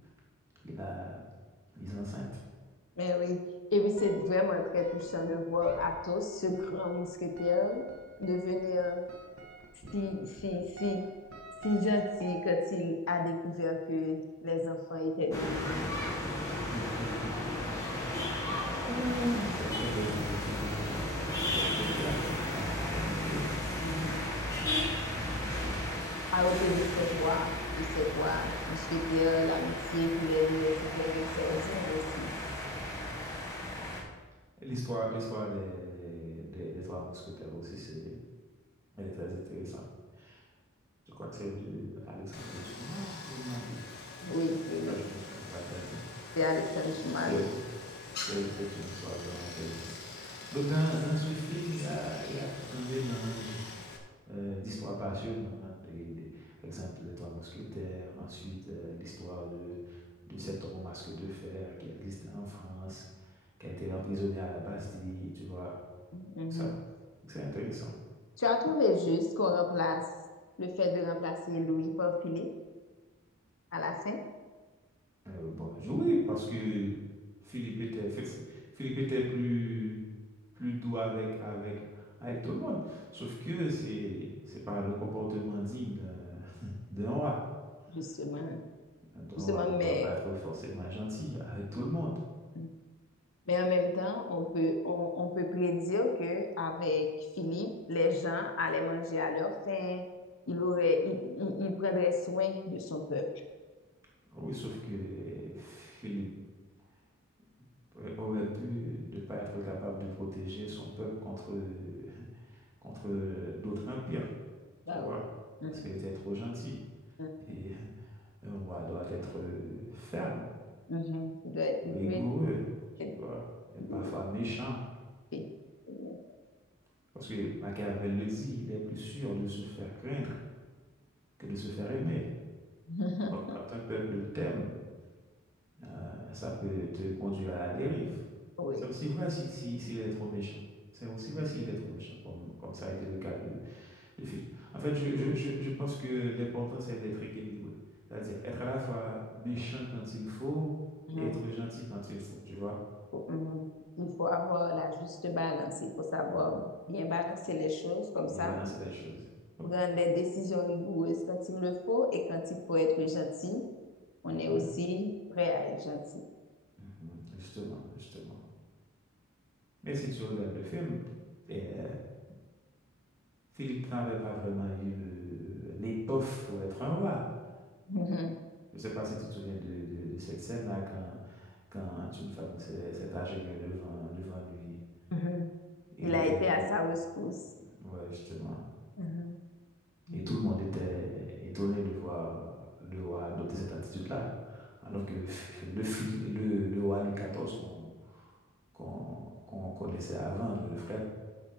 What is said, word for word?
Et bah, mise en scène. Mais oui. Et puis, c'est vraiment très touchant de voir Athos, ce grand mousquetaire, devenir si, si, si, si gentil quand il a découvert que les enfants étaient. À côté de cette voix, de cette voix, mousquetaire, l'amitié, les c'est aussi. L'histoire, l'histoire des, des, des trois mousquetaires aussi, c'est, elle est très intéressante. Je crois que c'est de Alexandre Dumas. Oui, oui. C'est Alexandre Dumas. C'est une histoire vraiment intéressante. Donc, dans ce film, il y a, il y a euh, d'histoire passionnante. Par exemple, les trois mousquetaires. Ensuite, euh, l'histoire de, de cet homme au masque de fer qui existe en France, qui a été emprisonné à la Bastille, tu vois. Mm-hmm. Ça, c'est intéressant. Tu as trouvé juste qu'on remplace le fait de remplacer Louis par Philippe à la fin? Euh, bon, oui, parce que Philippe était, Philippe était plus, plus doux avec, avec, avec tout le monde. Sauf que c'est, c'est pas le comportement digne d'un roi. Justement. Donc, Justement, mais. On va être forcément gentil avec tout le monde. Mais en même temps, on peut, on, on peut prédire qu'avec Philippe, les gens allaient manger à leur faim, il, aurait, il, il, il prendrait soin de son peuple. Oui, sauf que Philippe aurait pu ne pas être capable de protéger son peuple contre, contre d'autres empires. Ah, ouais. Mmh. Parce qu'il était trop gentil. Mmh. Et un roi doit être ferme, mmh. rigoureux. Et parfois méchant. Oui. Parce que Machiavel le dit, il est plus sûr de se faire craindre que de se faire aimer. Donc, quand un peuple t'aime, euh, ça peut te conduire à la dérive. Oui. C'est aussi vrai s'il si, si, est trop méchant. C'est aussi vrai s'il est trop méchant, comme, comme ça a été le cas de, de Philippe. En fait, je, je, je, je pense que l'important, c'est d'être équilibré. C'est-à-dire être à la fois méchant quand il faut et être gentil quand il faut, tu vois. Il faut avoir la juste balance, il faut savoir bien balancer les choses comme ça. Balancer les choses. Prendre des décisions rigoureuses quand il le faut et quand il faut être gentil, on est aussi prêt à être gentil. Justement, justement. Mais si tu regardes le film, eh, Philippe n'avait pas vraiment eu l'étoffe pour être un roi. Mm-hmm. Je ne sais pas si tu te souviens de, de, de cette scène-là quand, quand une femme s'est agénée devant, devant lui. Mm-hmm. Il a été à sa rescousse. Oui, justement. Mm-hmm. Et tout le monde était étonné de voir le roi adopter cette attitude-là. Alors que le, le, le roi Louis quatorze qu'on qu'on, qu'on connaissait avant, le frère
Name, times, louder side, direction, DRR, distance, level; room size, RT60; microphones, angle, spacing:
voice 1, 0.6-1.2 1.7-2.4 16.5-18.5 18.9-23.5 25.2-25.8 32.8-33.1 34.6-38.2 38.9-39.8 40.2-40.4 41.2-43.8 44.7-46.0 46.9-47.6 48.2-49.8 50.1-53.7 54.3-60.0 60.3-63.0 63.6-65.8 66.5-66.8 67.3-68.0 75.2-77.0 77.4-80.0 80.6-87.4 89.1-92.1 104.3-106.3 107.9-114.3 114.9-115.2 115.7-116.8 117.5-118.1 118.4-120.5 121.9-122.6 123.2-123.4 123.7-124.8 127.1-130.3 131.4-132.3 133.3-133.4 133.7-134.8 135.8-138.2 138.8-140.6 140.9-147.7 148.1-150.7 151.1-152.8 156.3-156.5 158.2-159.3 164.3-164.7 166.8-168.3 169.8-171.0 171.5-172.0 173.5-177.2 178.7-184.8 186.0-186.7 187.8-188.6 190.1-198.3 198.7-201.0, equal, 15° right, -4 dB, 2.7 m, -37 dB
voice 2, 3.0-3.4 3.7-7.9 8.2-9.0 9.9-11.0 11.6-15.8 23.8-24.3 26.3-32.3 44.2-45.0 46.3-47.4 66.1-66.8 68.4-70.0 70.6-72.5 73.7-74.2 87.9-88.6 89.4-90.1 92.5-92.7 93.5-97.1 97.4-100.0 100.5-103.2 114.9-115.2 115.6-115.9 117.2-117.3 120.9-122.2 123.0-123.1 123.8-124.1 125.3-125.5 125.9-126.2 132.9-133.3 138.6-138.9 151.1-151.4 153.1-153.7 154.0-158.6 159.6-163.6 164.2-166.2 177.9-178.4 185.1-185.5 186.0-187.4 189.0-189.4 190.1-190.3, left 3 dB, 65° left, 5 dB, 1.0 m, -31 dB
sound 1, 3.9-12.9, right 4 dB, 80° right, 1.8 m, -47 dB
sound 2, 15.3-34.0, left 1 dB, 15° left, 1.8 m, -35 dB
Stream, 42.3-54.0, left 3 dB, 50° left, 1.6 m, -45 dB
11.5 x 8.6 x 4.7 m, 1.3 s
head